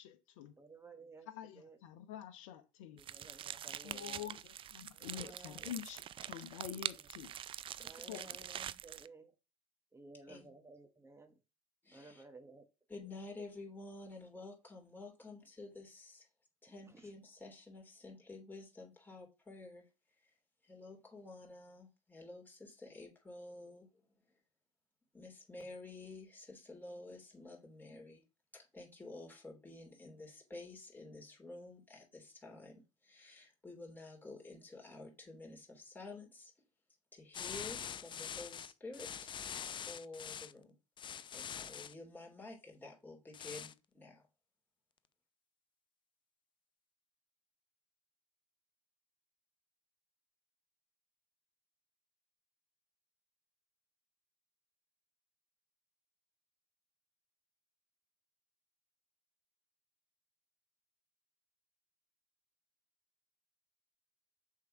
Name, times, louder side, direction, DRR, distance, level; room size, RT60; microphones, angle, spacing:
voice 1, 0.0-0.5 1.3-3.0 3.8-7.3 8.0-8.3, left 10 dB, 70° left, 8 dB, 0.8 m, -47 dB
voice 2, 0.6-1.3 1.5-1.8 2.9-4.3 4.9-5.7 7.8-9.3 9.9-11.4 11.9-12.7 13.4-13.5 16.9-17.1, right 3 dB, 15° right, 7 dB, 1.2 m, -56 dB
sound 1, 3.0-9.1, right 10 dB, 35° right, 0.4 m, -45 dB
voice 3, 7.8-8.2 10.3-10.5 11.8-12.2 12.9-16.3 16.6-19.9 20.2-20.3 20.6-24.1 25.1-28.2 28.5-36.6 37.1-39.3 39.9-40.7 41.0-44.3, left 2 dB, 10° left, 0 dB, 3.2 m, -51 dB
sound 2, 37.3-40.5 41.0-41.9 43.3-43.7, left 8 dB, 30° left, 0.5 m, -44 dB
6.6 x 3.7 x 5.0 m, 0.29 s
hypercardioid pair, 70°, 16 cm